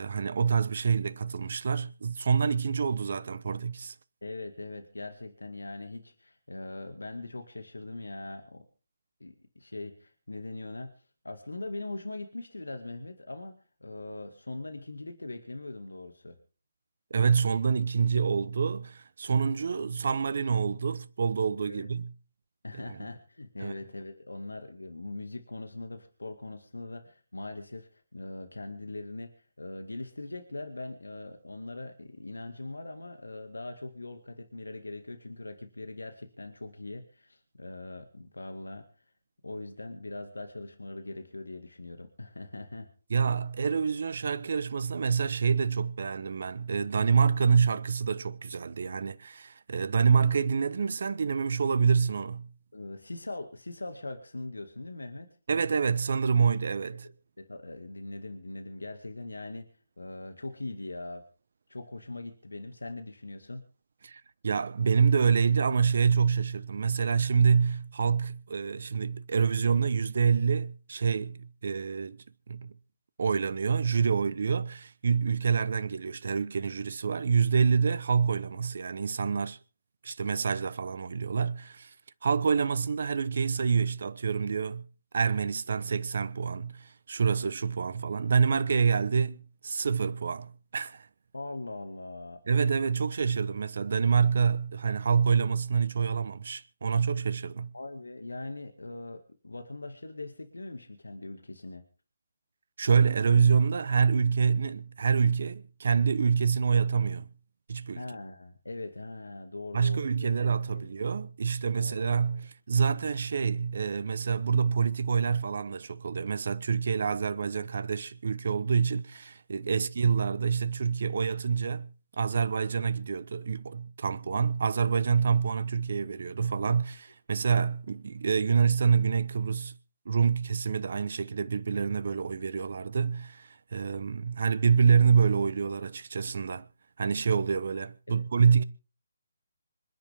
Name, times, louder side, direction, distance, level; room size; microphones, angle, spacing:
voice 1, 0.0-3.9 17.1-22.1 22.9-23.0 23.6-23.7 43.1-52.5 55.5-57.1 64.0-72.2 72.5-72.7 73.2-79.6 80.0-81.9 82.2-84.9 85.1-91.1 92.5-97.7 102.8-107.3 107.7-108.0 109.7-129.7 130.0-136.7 137.0-138.6, right 6 dB, 60° right, 1.0 m, -27 dB
voice 2, 4.2-8.7 9.2-16.4 21.7-21.9 22.6-39.1 39.4-42.9 52.7-55.3 57.0-59.7 60.0-61.3 61.7-63.7 91.3-92.4 97.7-101.8 107.9-110.5 110.7-110.9 111.7-112.5 119.6-119.9 127.4-127.5 138.1-138.6, left 2 dB, 85° left, 2.2 m, -41 dB
26.5 x 10.5 x 3.6 m
figure-of-eight pair, 150°, 0 cm